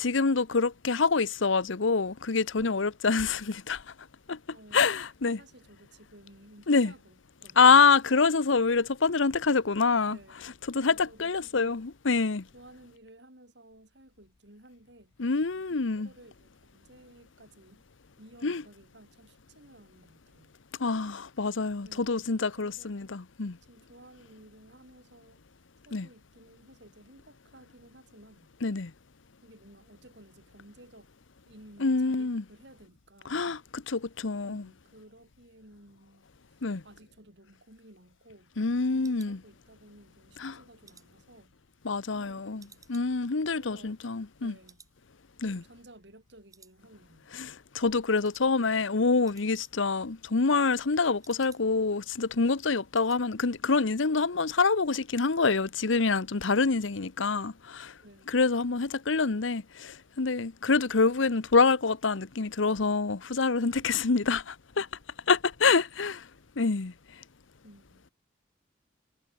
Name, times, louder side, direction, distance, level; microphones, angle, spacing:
voice 1, 0.0-3.8 4.3-4.4 4.7-5.4 6.7-6.9 7.6-10.2 10.7-12.4 15.2-16.1 18.4-18.6 20.8-23.6 25.9-26.1 28.6-28.9 31.8-32.4 33.3-34.6 36.6-36.8 38.6-39.4 40.4-40.6 41.8-44.5 45.4-45.6 47.4-57.9 58.3-64.8 65.3-66.3 66.6-66.9, left 4 dB, 80° left, 0.9 m, -26 dB
voice 2, 2.5-3.0 4.5-5.0 5.2-7.8 10.0-11.7 12.5-15.1 16.0-17.9 18.2-20.5 21.8-22.3 22.6-23.0 23.6-25.4 25.8-28.5 29.4-31.1 31.5-33.5 34.5-36.3 36.8-38.5 38.9-41.5 42.1-42.8 43.6-44.0 44.4-44.8 45.4-47.3 58.0-58.4 64.8-64.9 67.6-68.1, right 1 dB, 60° right, 4.6 m, -55 dB
sound 1, 37.3-40.1 40.4-42.2 42.6-44.4 44.6-45.0 45.3-45.4 45.8-46.2 46.5-47.3 47.6-47.8 48.2-48.5 48.8-48.9 49.1-50.1 50.4-52.0 52.3-52.4 52.6-53.3 53.5-53.8 54.1-54.2, right 5 dB, 20° right, 4.7 m, -60 dB
head